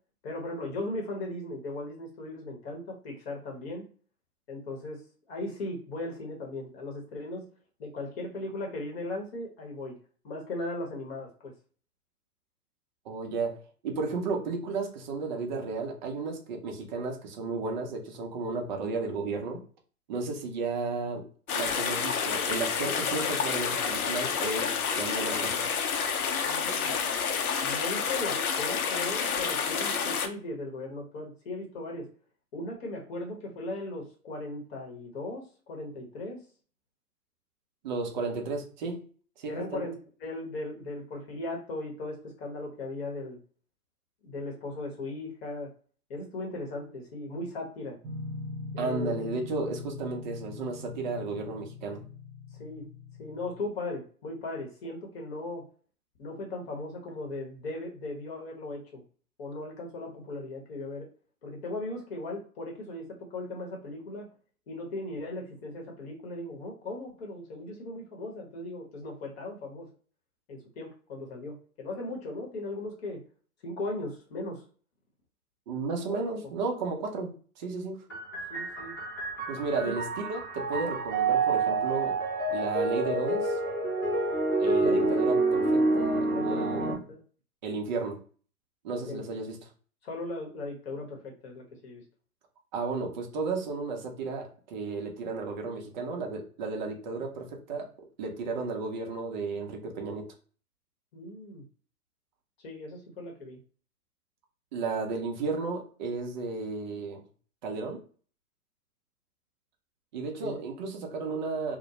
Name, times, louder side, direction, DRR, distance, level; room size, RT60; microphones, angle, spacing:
voice 1, 0.2-3.9 4.5-5.0 5.3-7.5 7.8-10.0 10.2-11.5 26.4-27.0 27.6-32.1 32.5-36.4 39.5-43.4 44.2-45.7 46.1-48.0 48.7-49.1 52.6-52.9 53.2-55.6 56.2-59.0 59.4-61.1 61.4-64.3 64.7-69.9 70.5-73.2 73.6-74.6 76.1-76.2 78.5-79.0 79.8-79.9 84.8-85.1 86.3-87.2 89.1-89.2 90.0-92.0 101.1-101.6 102.6-103.6 110.4-110.6, left 2 dB, 40° left, 1 dB, 0.9 m, -37 dB
voice 2, 13.1-19.6 20.1-21.3 21.5-25.7 37.8-39.1 39.4-39.9 48.8-52.0 75.7-78.0 79.5-82.2 82.5-83.6 84.6-87.0 87.6-88.2 88.8-89.6 92.7-97.9 98.2-100.3 104.7-107.2 107.6-108.0 110.1-111.8, right 4 dB, 30° right, 2 dB, 0.6 m, -33 dB
sound 1, 21.5-30.3, left 6 dB, 65° left, 0.6 m, -29 dB
sound 2, 48.0-53.6, left 3 dB, 65° right, 0.8 m, -41 dB
sound 3, 78.1-86.9, right 3 dB, 15° left, 0.3 m, -28 dB
2.1 x 2.1 x 2.8 m, 0.41 s
figure-of-eight pair, 120°, 46 cm